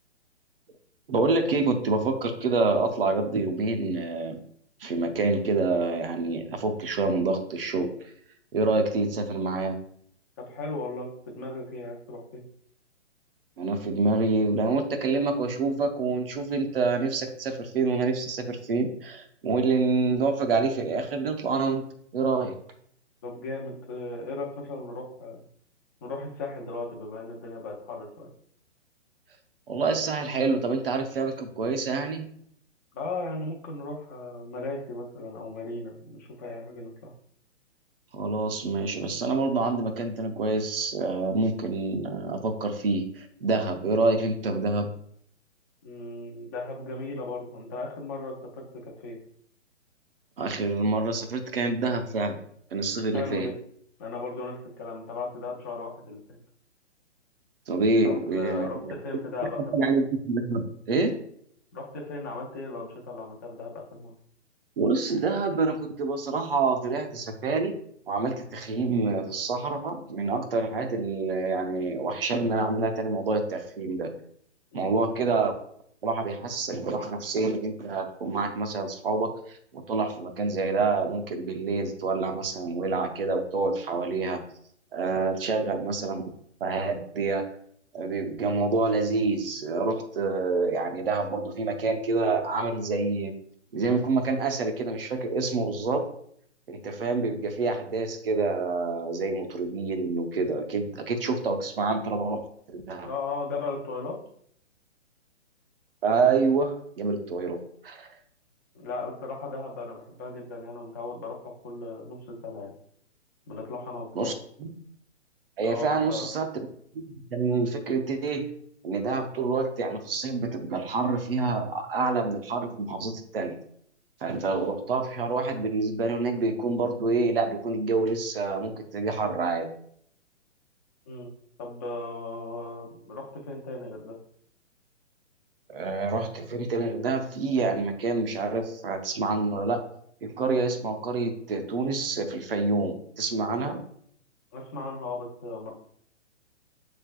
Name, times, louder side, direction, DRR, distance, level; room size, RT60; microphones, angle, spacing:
voice 1, 1.1-4.4 4.8-7.9 8.5-9.8 13.6-21.8 22.1-22.5 29.7-32.3 38.1-44.9 50.4-52.4 52.7-53.5 57.7-58.9 59.7-61.1 64.8-67.7 68.1-74.1 74.7-75.5 76.0-84.4 84.9-86.3 86.6-87.5 87.9-93.3 93.7-96.1 96.7-102.4 102.7-103.1 106.0-108.1 114.2-114.3 114.6-114.7 115.6-116.7 116.9-118.5 118.8-123.6 124.2-129.7 135.7-139.8 140.2-143.8, right 3 dB, 55° right, 6 dB, 0.7 m, -27 dB
voice 2, 10.4-12.4 23.2-25.4 26.0-28.3 32.9-37.1 45.8-49.2 53.1-53.5 54.0-56.4 58.0-59.9 61.7-64.1 74.7-74.9 85.5-85.7 103.0-104.2 108.7-112.7 113.5-114.3 115.6-116.3 131.1-131.3 131.6-134.2 144.5-145.7, left 3 dB, 15° left, -1 dB, 0.4 m, -36 dB
6.9 x 3.3 x 2.2 m, 0.65 s
figure-of-eight pair, 130°, 35 cm